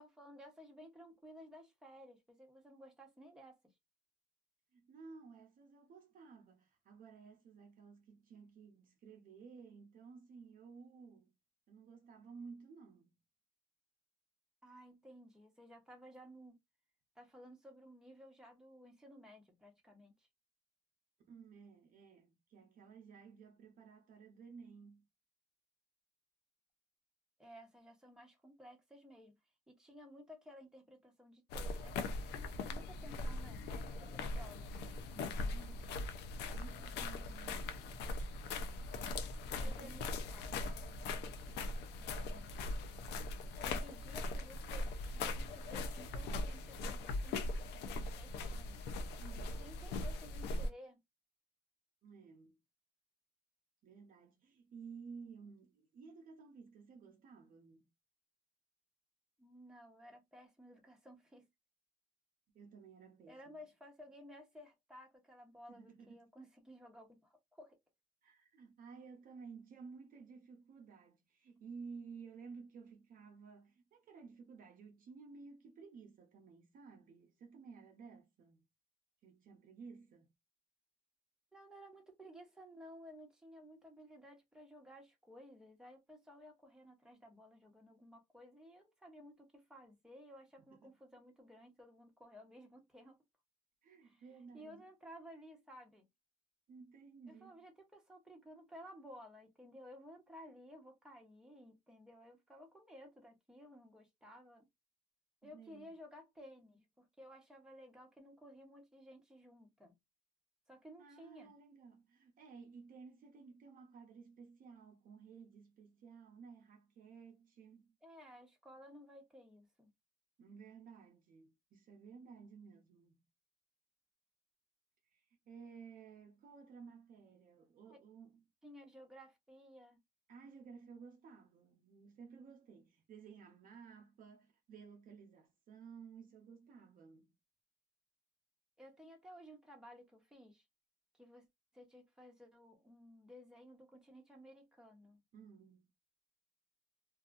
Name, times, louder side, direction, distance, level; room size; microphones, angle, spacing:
voice 1, 0.0-3.7 14.6-16.6 17.1-20.3 27.4-29.4 29.7-34.8 39.4-41.5 42.0-42.6 43.6-48.8 49.4-51.0 59.4-61.4 63.3-67.8 81.5-93.2 94.0-94.2 94.5-96.1 97.3-104.7 105.4-109.9 110.7-111.5 118.0-119.9 127.9-128.0 128.6-130.0 138.8-140.7 141.1-141.4 141.7-145.2, equal, 5° right, 0.9 m, -56 dB
voice 2, 4.7-11.3 11.7-13.2 21.3-25.1 34.5-34.8 35.1-36.2 36.5-38.1 39.6-40.1 41.5-41.8 49.2-49.6 52.0-52.6 53.8-57.9 62.5-63.5 65.7-66.3 68.2-78.6 79.2-80.3 90.8-90.9 93.8-94.8 96.7-97.5 105.5-105.8 111.0-117.9 120.4-123.2 125.1-128.4 130.3-137.3 145.3-145.9, right 5 dB, 55° right, 0.7 m, -55 dB
sound 1, 31.5-50.7, left 2 dB, 85° left, 0.5 m, -40 dB
2.7 x 2.3 x 2.4 m
cardioid pair, 110°, 17 cm